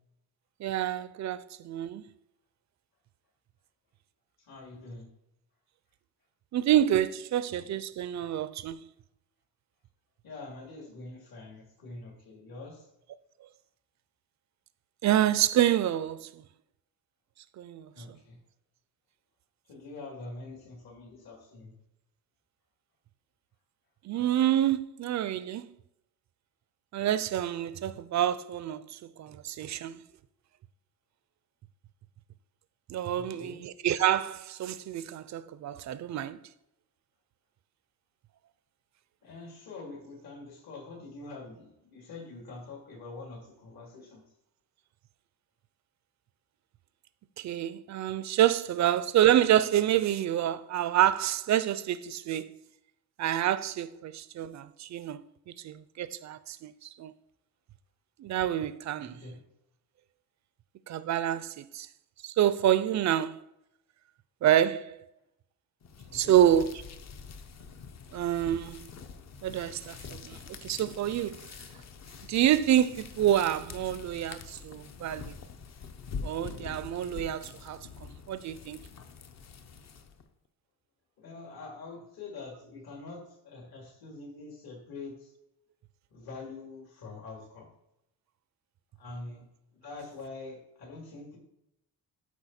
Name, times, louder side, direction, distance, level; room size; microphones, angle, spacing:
voice 1, 0.6-2.1 6.5-8.8 15.0-16.4 17.6-18.2 24.0-25.7 26.9-30.0 32.9-36.4 47.4-52.6 53.2-57.1 58.2-59.2 60.9-61.9 62.2-63.4 64.4-65.0 66.1-66.8 68.1-68.9 69.4-71.4 72.3-75.4 76.2-78.8, right 11 dB, 45° right, 0.4 m, -28 dB
voice 2, 4.5-5.1 10.2-12.9 17.9-18.4 19.7-21.7 33.1-33.6 39.2-44.2 58.9-59.4 66.1-66.4 81.2-85.3 86.1-87.7 89.0-89.5 89.8-91.4, left 3 dB, 70° left, 3.2 m, -45 dB
sound 1, 65.8-80.3, left 5 dB, 45° left, 0.7 m, -45 dB
12.5 x 4.4 x 4.2 m
cardioid pair, 165°, 38 cm